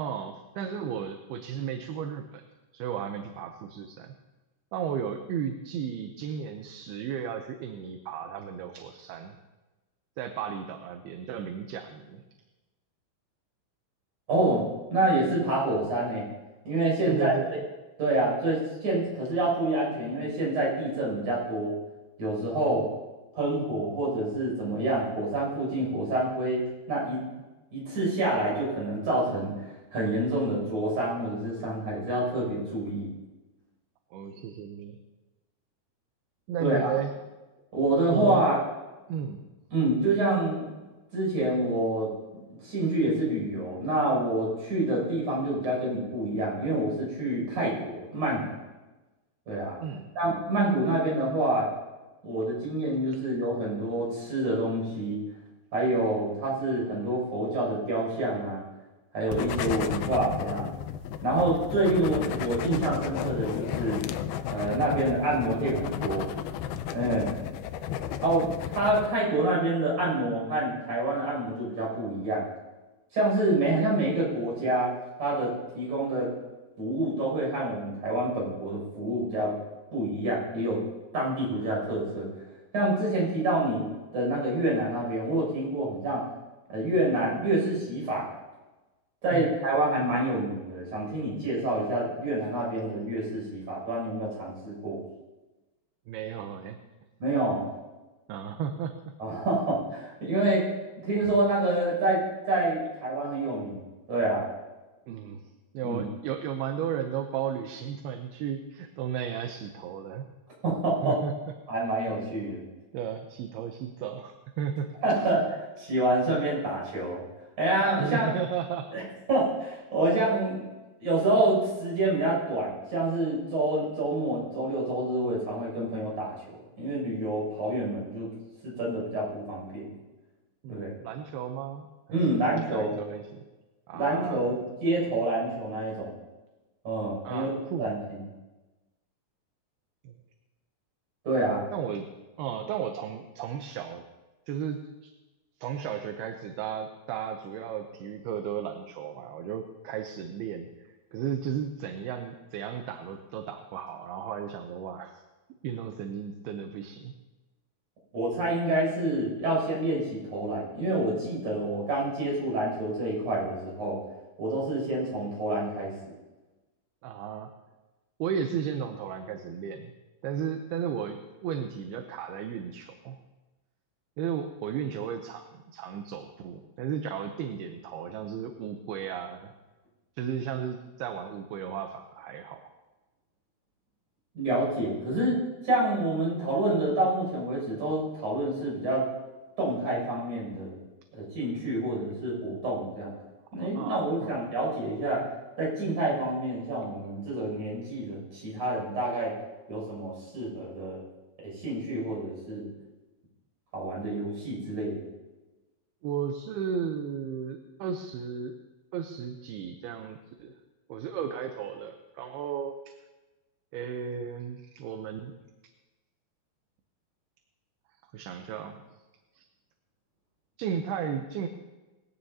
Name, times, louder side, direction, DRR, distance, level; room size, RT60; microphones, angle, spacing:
voice 1, 0.0-2.4 2.7-4.1 4.7-9.4 10.2-12.2 17.1-17.5 34.1-35.0 36.5-37.1 38.1-38.6 39.1-39.4 49.8-50.1 89.3-89.5 96.1-96.8 98.3-98.9 105.1-110.2 111.0-111.3 112.9-114.9 118.0-118.9 130.6-133.4 133.9-134.4 137.2-137.9 140.0-140.1 141.7-142.1 142.4-144.0 144.5-145.1 145.6-150.7 151.1-155.2 155.6-157.1 167.0-167.5 168.2-169.9 170.2-173.2 174.2-179.5 180.2-182.6 193.6-194.4 206.0-208.5 208.9-210.5 210.9-212.9 213.7-215.3 218.1-218.8 219.3-219.4 220.6-221.5, right 8 dB, 75° right, 5 dB, 2.6 m, -34 dB
voice 2, 14.3-14.6 14.9-16.3 16.6-17.4 18.0-21.7 22.2-22.9 23.3-26.6 26.9-27.2 27.7-29.5 29.9-33.1 36.6-36.9 37.7-38.6 39.7-40.7 41.1-42.1 42.6-48.4 49.5-49.8 50.2-51.7 52.2-55.2 55.7-58.6 59.1-60.7 61.2-64.0 64.5-66.3 66.9-67.3 68.2-72.4 73.1-74.9 75.2-76.3 76.8-79.6 79.9-80.8 81.1-82.3 82.7-86.2 86.7-88.3 89.2-95.0 97.2-97.7 99.2-100.7 101.0-104.4 105.8-106.0 110.6-111.2 111.7-112.7 115.0-115.4 115.8-117.2 117.6-118.3 118.9-120.6 121.0-128.3 128.6-129.9 130.7-130.9 132.1-133.0 134.0-136.2 136.8-137.5 137.8-138.2 141.2-141.6 158.1-164.0 164.4-165.9 184.3-185.4 185.6-189.1 189.6-190.8 191.1-193.1 193.5-195.2 195.6-199.3 199.7-201.0 201.4-202.7 203.7-205.1, right 2 dB, 45° right, -3 dB, 8.1 m, -27 dB
sound 1, 59.3-69.1, left 10 dB, 80° left, 2.4 m, -33 dB
21.0 x 17.0 x 2.9 m, 1.1 s
omnidirectional pair, 4.8 m